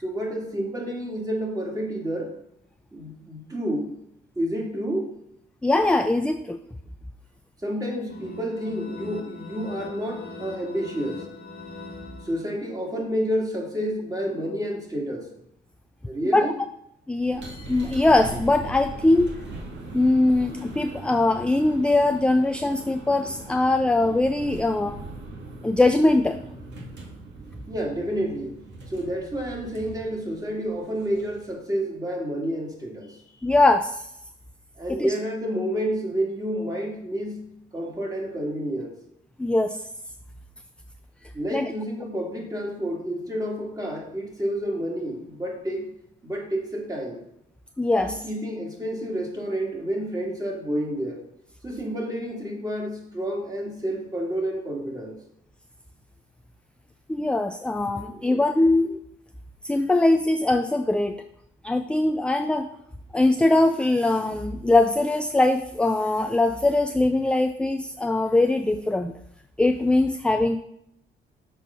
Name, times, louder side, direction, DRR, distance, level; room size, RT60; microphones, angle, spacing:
voice 1, 0.0-2.4 2.9-4.0 4.4-5.2 7.6-11.3 12.2-15.3 16.1-16.5 27.7-28.6 28.9-33.2 34.8-39.0 41.3-46.0 46.2-47.2 47.9-51.2 51.6-55.1 58.0-58.3, equal, 20° right, -1 dB, 2.2 m, -29 dB
voice 2, 5.6-6.6 16.2-16.5 17.1-19.3 19.9-25.0 25.6-26.4 33.4-34.1 34.9-35.1 39.4-39.8 41.5-41.7 47.8-48.2 57.1-59.0 59.6-61.2 61.6-62.7 63.1-69.1 69.6-70.6, left 2 dB, 5° left, 8 dB, 0.3 m, -21 dB
sound 1, 8.1-12.8, left 3 dB, 50° left, 1.5 m, -41 dB
sound 2, 17.2-31.6, right 2 dB, 65° right, 2.0 m, -40 dB
6.9 x 4.5 x 5.7 m, 0.76 s
cardioid pair, 90°, 20 cm